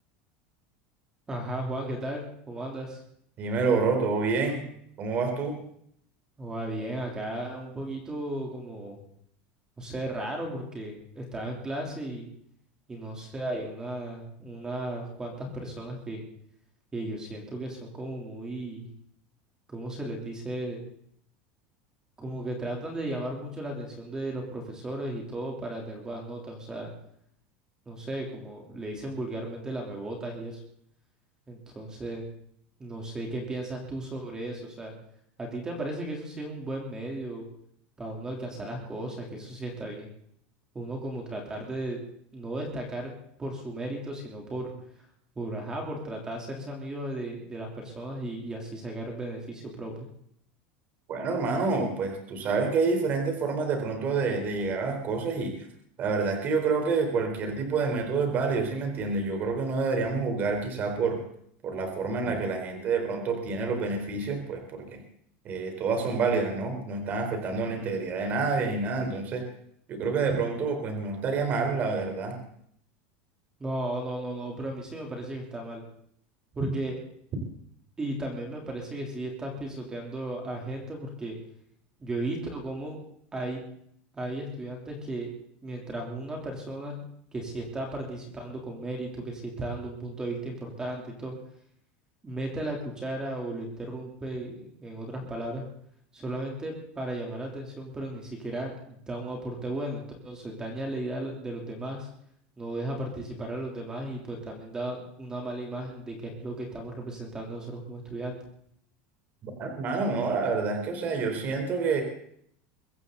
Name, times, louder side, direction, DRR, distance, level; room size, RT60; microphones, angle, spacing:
voice 1, 1.3-3.0 6.4-9.0 9.8-12.3 12.9-16.2 16.9-18.9 19.7-20.8 22.2-26.9 27.8-30.6 31.5-32.2 32.8-34.9 35.4-37.4 38.0-40.1 40.7-42.0 42.3-43.1 43.4-44.7 45.3-50.1 73.6-75.8 76.6-77.0 78.0-81.3 82.0-83.0 83.3-83.6 84.1-85.3 85.6-87.0 87.3-91.3 92.2-95.6 96.1-102.1 102.6-108.4, right 1 dB, 15° right, 1 dB, 3.4 m, -35 dB
voice 2, 3.4-4.6 5.0-5.6 51.1-55.6 56.0-61.2 61.6-65.0 65.4-69.5 69.9-72.4 109.4-112.0, right 4 dB, 30° right, 5 dB, 4.0 m, -28 dB
23.5 x 14.5 x 4.0 m, 0.67 s
supercardioid pair, 165°, 6 cm